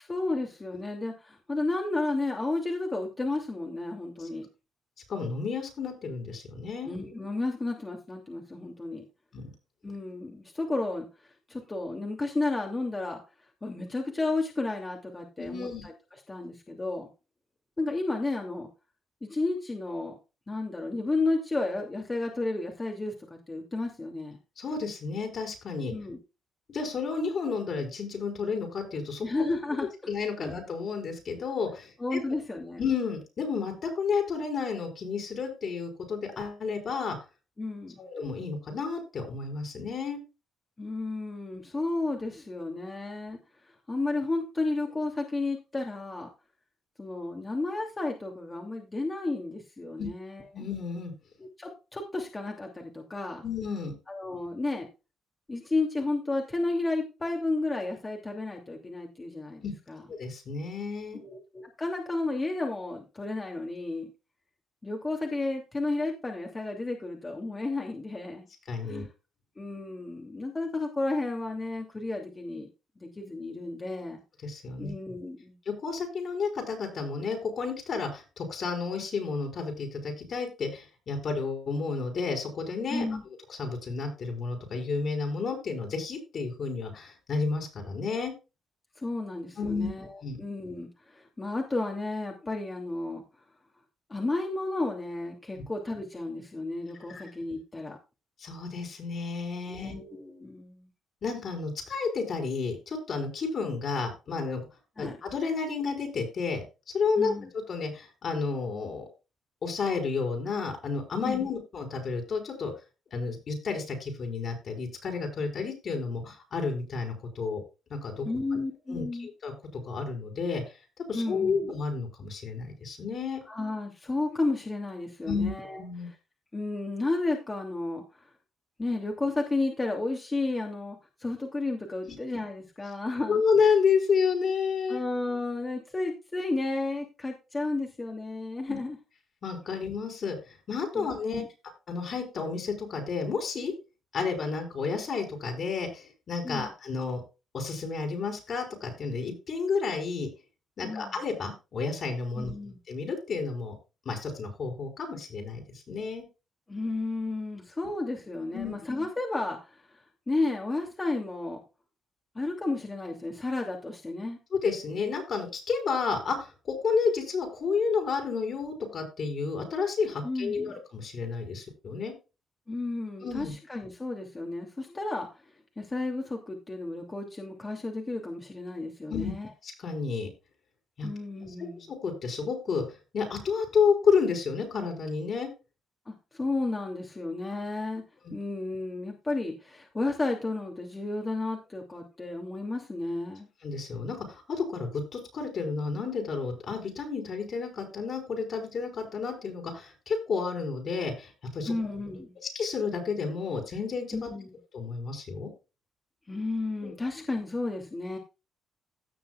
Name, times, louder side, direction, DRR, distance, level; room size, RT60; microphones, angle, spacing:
voice 1, 0.0-4.5 6.8-9.0 9.8-11.1 11.5-13.2 13.6-15.9 16.3-17.1 17.8-18.7 19.2-20.1 20.5-24.4 25.9-26.2 29.2-29.9 30.4-30.5 32.0-32.8 37.6-38.0 40.8-43.4 43.9-46.3 47.0-50.7 51.4-53.4 54.1-54.9 55.5-60.0 61.1-64.1 64.8-68.5 68.8-69.1 69.6-72.7 73.0-74.2 74.8-75.6 82.9-83.2 89.0-93.2 94.1-98.0 99.7-100.9 105.0-105.2 107.2-107.5 111.2-111.5 118.2-119.3 121.1-121.7 123.5-125.8 126.5-128.0 128.8-133.4 134.9-139.0 140.9-141.5 146.4-146.7 150.8-151.2 152.3-152.8 156.7-161.6 162.3-164.4 170.2-170.8 172.7-175.3 175.8-179.5 181.0-181.9 186.1-188.0 188.3-193.5 201.6-202.3 204.1-204.5 206.3-208.2, left 2 dB, 20° left, 1 dB, 2.8 m, -32 dB
voice 2, 5.1-6.9 9.3-9.5 15.4-15.9 24.6-25.9 26.7-29.4 30.1-32.2 32.8-37.2 38.0-40.2 50.0-50.1 50.5-51.1 53.4-53.9 59.6-59.7 60.1-61.2 68.7-69.0 74.4-74.9 75.7-83.1 83.6-88.3 89.6-89.9 90.2-90.4 95.6-95.7 97.1-97.2 98.4-99.9 101.2-104.6 105.0-106.6 106.9-107.3 107.7-109.1 109.6-112.7 113.1-117.6 117.9-118.3 118.9-120.6 121.0-123.4 125.2-125.5 125.8-126.1 132.1-132.2 133.3-135.0 139.4-141.4 141.9-143.7 144.1-147.2 147.5-150.3 150.8-152.5 152.9-153.7 154.1-156.2 158.5-158.8 164.5-172.1 173.2-173.5 179.1-179.3 179.6-180.3 181.0-181.1 181.6-182.8 183.1-185.5 188.2-188.3 193.6-201.7 202.5-204.3 204.7-205.5 206.8-206.9, left 5 dB, 55° left, 3 dB, 5.8 m, -31 dB
17.0 x 7.0 x 2.5 m, 0.29 s
cardioid pair, 90°, 0 cm